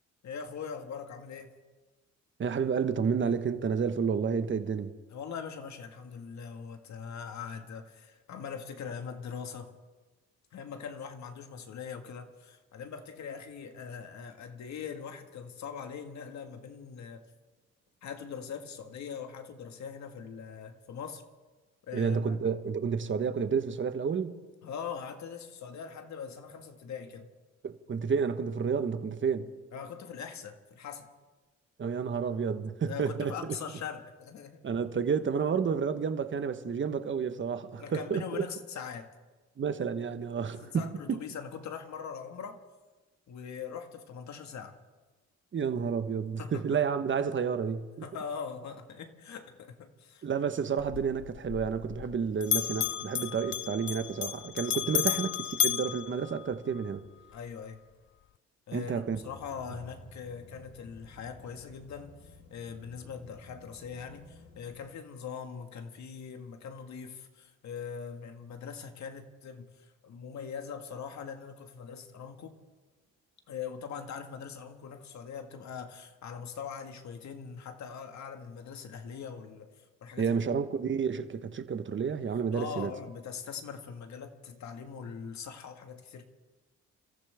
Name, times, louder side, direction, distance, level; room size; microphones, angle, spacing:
voice 1, 0.2-1.5 5.1-9.7 10.5-17.3 18.0-21.2 21.9-22.4 24.6-27.3 29.7-31.1 32.9-34.6 37.8-39.1 40.4-42.6 43.3-44.8 46.4-46.8 48.0-50.3 54.8-55.1 57.3-57.8 58.7-72.6 73.5-79.7 80.0-80.6 82.5-86.2, left 6 dB, 65° left, 1.8 m, -42 dB
voice 2, 2.4-5.0 21.9-24.4 27.6-29.5 31.8-33.3 34.6-38.4 39.6-41.2 45.5-48.0 50.2-55.4 55.6-57.1 58.7-59.2 80.2-82.9, right 6 dB, 40° right, 1.2 m, -30 dB
Bell, 50.8-52.2 52.4-56.9, left 12 dB, 45° left, 0.4 m, -33 dB
Waves surf / Splash splatter / Trickle dribble, 59.1-64.9, left 2 dB, 90° left, 4.5 m, -54 dB
28.5 x 14.0 x 3.5 m
cardioid pair, 90°, 30 cm